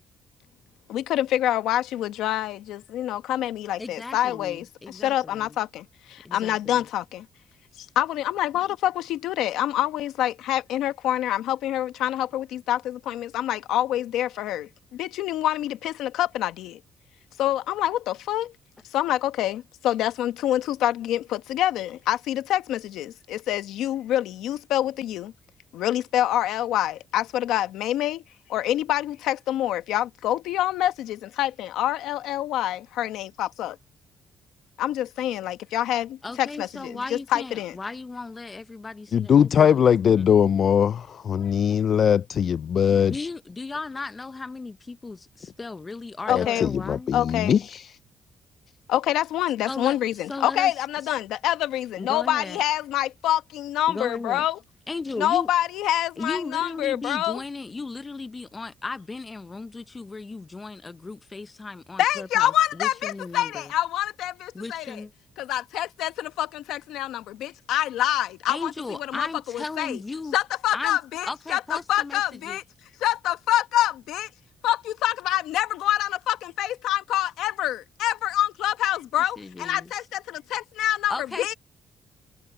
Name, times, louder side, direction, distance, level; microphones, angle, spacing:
voice 1, 0.9-7.3 7.8-16.8 17.4-18.5 18.9-25.3 25.7-28.2 28.5-33.7 34.8-37.7 46.3-46.7 47.1-47.5 48.9-54.6 55.2-57.4 62.0-65.0 65.4-70.0 70.3-72.6 73.0-74.3 74.6-81.5, left 13 dB, 85° left, 1.0 m, -26 dB
voice 2, 3.8-5.6 6.2-6.9 36.2-40.3 43.0-47.1 49.7-49.9 50.3-50.7 52.0-52.6 53.9-54.5 54.9-55.5 56.2-63.7 64.5-65.1 68.5-70.4 70.7-71.0 71.3-72.6 79.4-79.9 81.1-81.5, left 3 dB, 25° left, 0.8 m, -36 dB
voice 3, 39.1-40.9 41.3-43.2 46.3-47.9, left 8 dB, 55° left, 0.4 m, -20 dB
cardioid pair, 90°, 0 cm